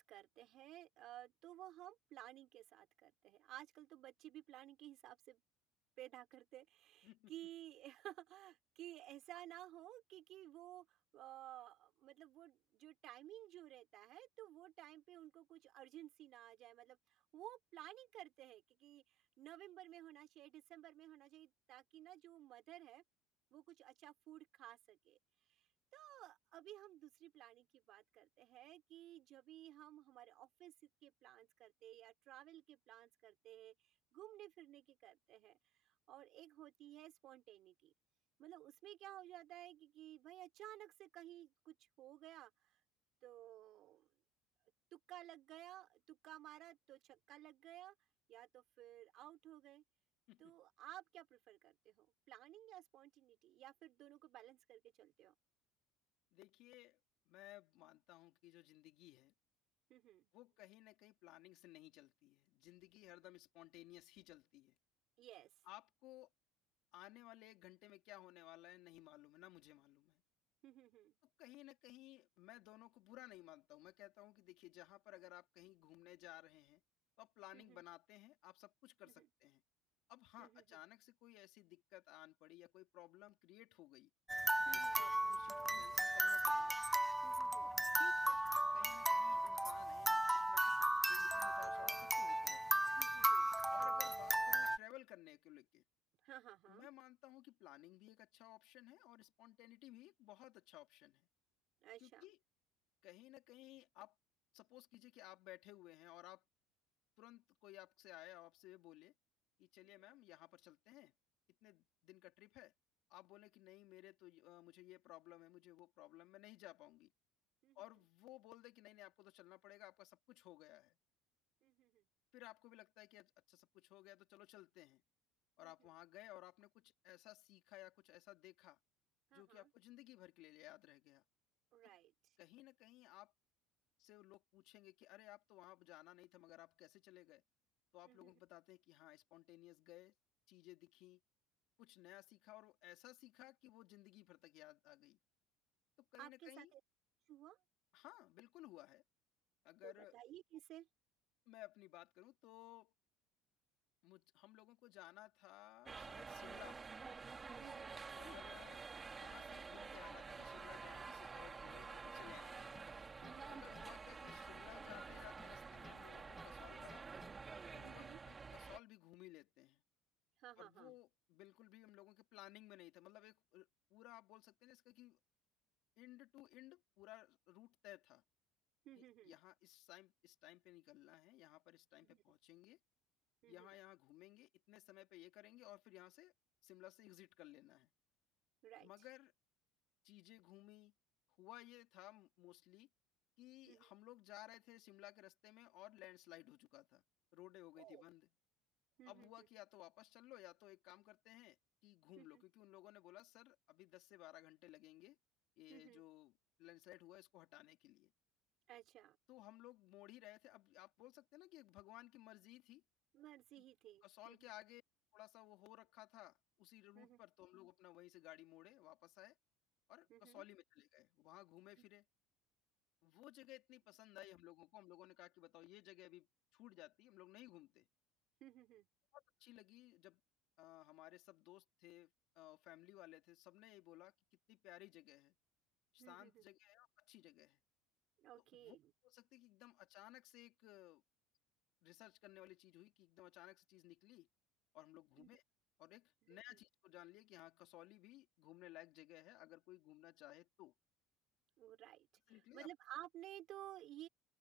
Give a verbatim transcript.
बात करते हैं अ, तो वो हम प्लानिंग के साथ करते हैं। आजकल तो बच्चे भी प्लानिंग के हिसाब से पैदा करते हैं कि कि ऐसा ना हो कि कि वो अ, मतलब वो जो टाइमिंग जो रहता है तो वो टाइम पे उनको कुछ अर्जेंसी ना आ जाए, मतलब वो प्लानिंग करते हैं कि, कि नवंबर में होना चाहिए, दिसंबर में होना चाहिए, ताकि ना जो मदर है वो कुछ अच्छा फूड खा सके। तो अभी हम दूसरी प्लानिंग की बात करते हैं कि जब भी हम हमारे ऑफिस के प्लान्स करते हैं या ट्रैवल के प्लान्स करते हैं, घूमने फिरने के करते हैं, और एक होती है स्पॉन्टेनिटी। मतलब उसमें क्या हो जाता है कि, कि भाई अचानक से कहीं कुछ हो गया तो तुक्का लग गया, तुक्का मारा तो छक्का लग गया, या तो फिर आउट हो गए। तो आप क्या प्रेफर करते हो, प्लानिंग या स्पॉन्टेनिटी, या फिर दोनों को बैलेंस करके चलते हो? देखिए, मैं मानता हूँ कि जो ज़िंदगी है, हुँ, हुँ। वो कहीं न कहीं प्लानिंग से नहीं चलती है। ज़िंदगी हरदम स्पॉन्टेनियस ही चलती है। यस। आपको आने वाले एक घंटे में क्या होने वाला है नहीं मालूम है, ना मुझे मालूम है। हुँ, हुँ, हुँ। तो कहीं न कहीं मैं दोनों को बुरा नहीं मानता हूँ। मैं कहता हूँ कि देखिए, जहाँ पर अगर आप कहीं घूमने जा रहे हैं, तो आप हुँ, प्लानिंग हुँ। बनाते हैं, आप सब कुछ कर हुँ, हुँ। सकते हैं। अब हुँ, हाँ, हुँ, हुँ। अचानक से कोई ऐसी दिक्कत आन पड़ी या कोई प्रॉब्लम क्रिएट हो गई, हुँ, हुँ, जिससे हुँ। आपको उस चीज़ को कैंसल करना पड़ेगा। हुँ, हुँ, हुँ। तो ठीक है, कहीं न कहीं इंसान हैं, कुछ न कुछ ज़िंदगी में उतार-चढ़ाव सबके होते रहते हैं। हुँ, हुँ, हुँ। और अगर बात करूँ ट्रैवल करने को लेके, हाँ, हाँ, तो हाँ। मैं मानता हूँ कि प्लानिंग भी एक अच्छा ऑप्शन है और स्पॉन्टेनिटी भी एक बहुत अच्छा ऑप्शन है। अच्छा। क्योंकि कहीं न कहीं आप सपोज़ कीजिए कि आप बैठे हुए हैं और आप तुरंत कोई आपसे आए और आपसे ये बोले कि चलिए मैम यहाँ पर चलते हैं, कितने दिन का ट्रिप है? आप बोले कि नहीं मेरे तो य अ, मुझे ये प्रॉब्लम है, मुझे वो प्रॉब्लम, मैं नहीं जा पाऊँगी। हुँ, हुँ, और हुँ। वो बोल दे कि नहीं, नहीं आपको तो चलना पड़ेगा, आपका सब कुछ हो गया है। हुँ, हुँ, हुँ। फिर आपको भी लगता है कि अच अच्छा सब कुछ हो गया तो चलो चलते हैं। और हुँ, आप हुँ। वहाँ गए और आपने कुछ ऐसा सीखा या कुछ ऐसा देखा, हाँ, जो कि हाँ। आपको ज़िंदगी भर के लिए याद रह गया। तो राइट। कहीं न कहीं आपसे लोग पूछेंगे कि अरे आप तो वहाँ जाना नहीं था मगर आप कैसे चले गए? तो आप हुँ, हुँ, लोगों को हुँ। बताते हैं कि हाँ स्पॉन्टेनियस गए, चीज़ें दिखीं, कुछ नया सीखा और वो ऐसा सीखा कि वो ज़िंदगी भर तक याद आ गई। तो कहीं न आपके कहीं साथ ऐसा कुछ हुआ? हाँ, बिल्कुल हुआ है। तो अगर बताइए कैसे? मैं अपनी बात करूँ तो मुझ हम लोगों को जाना था शायद शिमला। हुँ, और काफ़ी घूम के आना था, शिमला जाना था, सिटी ऑफ घूम के चले आना था। अब जहाँ तक शिमला जाते-जाते रास्ते में हम लोगों को कसौल का प्लान किया हुआ था हुँ, हुँ। कि कसौल भी घूम ही लेते हैं। हाँ, और हाँ, वो हाँ। बिल्कुल भी हम लोगों के प्लानिंग में नहीं था। मतलब एक अ, पूरा आप बोल सकते हैं ना इसका कि एंड टू एंड पूरा रूट तय था हुँ, कि हुँ, हुँ। यहाँ इस टाइम इस टाइम पे निकलना है, यहाँ पर इस टाइम पे हुँ, पहुँचेंगे, हुँ, हुँ। यहाँ-यहाँ घूमेंगे, इतने समय पे ये करेंगे और फिर यहाँ से शिमला से एग्ज़िट कर लेना है। राइट। मगर चीज़ें घूमी, हुआ ये था मोस्टली हुँ, कि हुँ। हम लोग जा रहे थे शिमला के रास्ते में और लैंडस्लाइड हो चुका था, रोडें हो गई थी ओह! बंद। हुँ, अब हुँ, हुआ हुँ। कि या तो वापस चल लो या तो एक काम करते हैं कि हुँ, घूम लो, हुँ। क्योंकि उन लोगों ने बोला सर अभी दस से बारह घंटे लगेंगे, हुँ, ये हुँ। जो लैंडस्लाइड हुआ है इसको हटाने के लिए। अच्छा, तो हम लोग मोड़ ही रहे थे। अब आप बोल सकते हैं ना कि एक भगवान की मर्ज़ी थी। मर्ज़ी ही थी। कसौल हुँ, के हुँ। आगे थोड़ा-सा वो हो रखा था उसी हुँ, रूट हुँ। पर, तो हम लोग अपना वहीं से गाड़ी मोड़े, वापस आए और हुँ, हुँ। कसौली में चले गए। वहाँ हुँ, घूमे-फिरे। वो जगह इतनी पसंद आई हम लोगों को, हम लोगों ने कहा कि बताओ ये जगह अभी छूट जाती, हम लोग नहीं घूमते। हुँ, हुँ, हुँ। बहुत अच्छी लगी जब अ, हमारे सब दोस्त थे, अ, फैमिली वाले थे, सबने यही बोला कि कितनी प्यारी जगह है, हुँ, हुँ, शांत हुँ। जगह है और अच्छी जगह है। तो ओके। वो बोल सकते हैं कि एकदम अचानक से एक रिसर्च करने वाली चीज़ हुई कि एकदम अचानक से चीज़ निकली और हम लोग हुँ, घूमे और एक हुँ, नया हुँ। चीज़ को जान लिया कि हाँ, कसौली भी घूमने लायक जगह है, अगर कोई घूमना चाहे तो। राइट। वहाँ से निकले अब मतलब आपने तो ये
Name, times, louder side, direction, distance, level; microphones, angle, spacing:
voice 1, 0.0-5.4 6.0-23.0 23.5-25.2 25.5-25.6 25.9-30.7 31.0-33.7 34.1-35.6 36.1-37.9 38.4-42.7 43.2-44.1 44.9-47.9 48.3-49.8 50.4-55.3 59.9-60.3 65.2-65.5 70.6-71.2 77.5-77.8 79.1-79.3 80.4-80.8 84.7-85.1 87.2-87.7 93.0-93.5 96.2-96.9 101.8-102.2 117.6-117.8 121.6-122.1 125.6-125.7 129.3-129.7 131.7-132.1 138.1-138.3 146.2-146.8 147.3-147.6 149.8-150.9 157.5-157.9 163.2-163.6 167.8-168.2 170.4-170.9 178.8-179.3 182.0-182.2 183.4-183.7 188.6-188.9 193.7-193.9 197.8-198.0 199.0-199.5 202.2-202.4 205.7-206.0 208.7-209.2 213.1-214.5 216.9-217.2 220.1-220.4 228.4-228.9 236.0-236.5 238.2-238.9 245.2-245.3 246.5-246.6 251.6-254.1, right 14 dB, 50° right, 4.2 m, -56 dB
voice 2, 50.3-50.6 56.3-57.0 57.3-59.3 60.3-64.8 65.7-66.3 66.9-70.2 71.4-76.8 77.2-79.6 80.1-84.1 84.7-86.8 87.6-88.4 88.7-92.9 93.7-95.8 96.7-101.3 102.0-102.4 103.0-104.1 104.5-106.4 107.2-109.1 109.6-111.1 111.6-112.7 113.1-117.1 117.8-121.0 122.3-125.0 125.6-128.8 129.3-131.2 131.8-131.9 132.4-133.3 134.0-137.4 137.9-140.1 140.5-141.2 141.8-145.2 146.1-146.7 147.9-149.0 149.6-150.1 151.5-152.9 154.0-156.8 158.1-158.8 159.1-162.7 163.5-167.1 167.7-169.8 170.6-175.2 176.0-178.2 179.0-182.8 183.5-186.3 186.6-187.9 188.8-189.3 190.0-190.9 191.4-192.9 193.4-197.0 197.3-198.2 199.1-201.6 201.8-205.2 205.6-208.1 209.3-212.8 214.0-214.8 215.1-219.4 219.9-222.0 223.0-226.3 226.5-227.9 229.1-230.2 230.6-234.1 234.5-235.4 235.9-237.6 238.5-238.8 239.0-241.0 241.8-244.3 244.7-245.4 245.8-250.7 252.3-252.7, left 17 dB, 65° left, 3.9 m, -59 dB
sound 1, 84.3-94.8, right 1 dB, 5° right, 0.6 m, -36 dB
sound 2, 155.9-168.8, right 5 dB, 20° right, 3.1 m, -50 dB
sound 3, 162.3-162.5 162.8-163.5 163.8-164.0 164.3-164.5 164.9-166.0 166.4-166.6 166.9-167.4, left 3 dB, 15° left, 2.2 m, -61 dB
cardioid pair, 155°, 0 cm